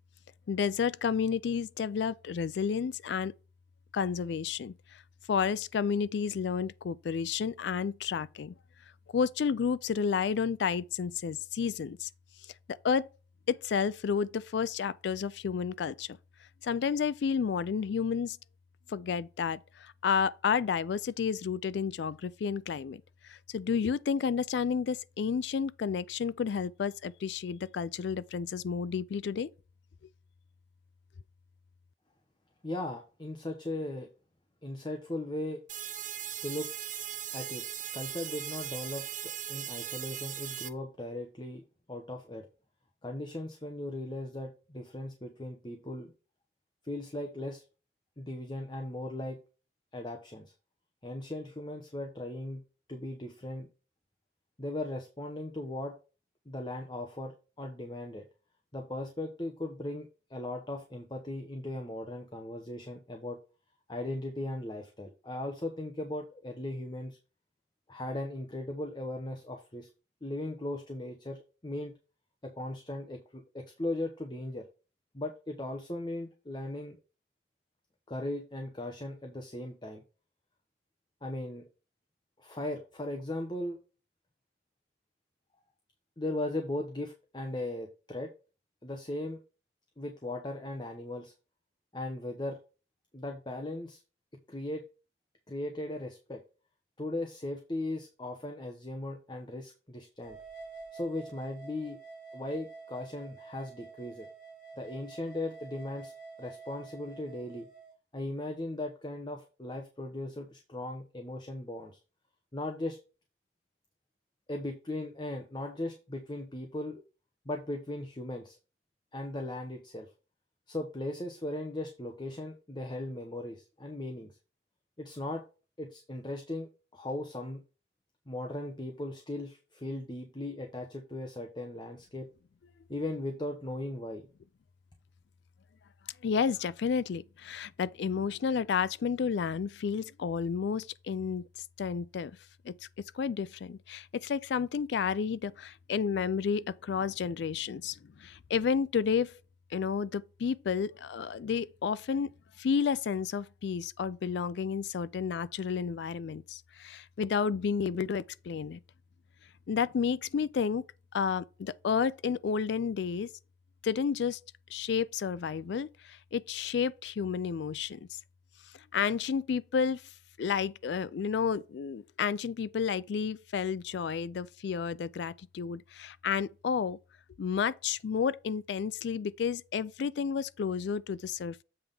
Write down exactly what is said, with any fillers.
Desert communities developed resilience and conservation. Forest communities learned cooperation and tracking. Coastal groups relied on tides and se- seasons. The earth itself wrote the first chapters of human culture. Sometimes I feel modern humans forget that our, our diversity is rooted in geography and climate. So, do you think understanding this ancient connection could help us appreciate the cultural differences more deeply today? Yeah, in such a insightful way to look at it. Culture did not develop in isolation, it grew up directly out of earth. Conditions when you realize that difference between people feels like less division and more like adaptations. Ancient humans were trying to be different. They were responding to what the land offered or demanded. The perspective could bring a lot of empathy into a modern conversation about identity and lifestyle. I also think about early humans had an incredible awareness of risk. Living close to nature meant a constant ex- exposure to danger, but it also meant learning courage and caution at the same time. I mean, fire, for example, there was a both gift and a threat. The same with water and animals and weather. That balance create created a respect. Today, safety is often assumed and risk distant, so which might be why caution has decreased. The ancient earth demands responsibility daily. I imagine that kind of life produced strong emotion bonds, not just a between and not just between people but between humans and the land itself. So places weren't just location, they held memories and meanings. It's not it's interesting how some modern people still feel deeply attached to a certain landscape even without knowing why. Yes, definitely. That emotional attachment to land feels almost instinctive. It's it's quite different. It's like something carried in memory across generations. Even today, f- you know, the people uh, they often feel a sense of peace or belonging in certain natural environments without being able to explain it. That makes me think uh, the earth in olden days didn't just shape survival, it shaped human emotions. Ancient people f- like uh, you know mm, ancient people likely felt joy, the fear, the gratitude, and awe much more intensely because everything was closer to the surface.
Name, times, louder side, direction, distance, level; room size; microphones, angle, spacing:
voice 1, 0.5-3.3 3.9-5.0 5.3-8.5 9.1-12.1 12.8-13.1 13.5-16.2 16.6-18.4 18.9-23.0 23.3-29.5 136.2-141.4 141.8-142.3 142.6-142.7 143.1-149.3 149.7-152.3 152.6-158.8 159.7-160.8 161.1-163.3 163.8-164.4 164.7-168.2 168.9-170.0 170.4-177.0 177.4-181.6, left 6 dB, 70° left, 0.3 m, -31 dB
voice 2, 32.6-34.1 34.6-35.6 36.4-36.7 37.3-37.6 37.9-39.0 39.5-42.4 43.0-46.1 46.8-47.6 48.2-49.4 49.9-50.4 51.0-52.6 52.9-53.7 54.6-55.9 56.5-58.3 58.7-63.4 63.9-67.2 67.9-69.9 70.2-71.9 72.4-74.6 75.1-77.0 78.1-80.0 81.2-81.6 82.4-83.8 86.2-88.3 88.8-89.4 90.0-91.3 91.9-92.6 93.1-94.0 94.5-94.8 95.5-96.4 97.0-100.4 100.9-102.0 102.3-104.3 104.8-106.1 106.4-107.7 108.1-112.0 112.5-113.0 114.5-117.0 117.4-118.6 119.1-120.1 120.7-124.3 125.0-125.4 125.8-127.6 128.3-132.3 132.9-134.3, left 1 dB, 25° left, 0.9 m, -38 dB
sound 1, 35.7-40.7, right 10 dB, 45° right, 0.7 m, -38 dB
sound 2, 100.2-107.9, right 4 dB, 50° left, 3.9 m, -48 dB
7.8 x 3.5 x 5.3 m
head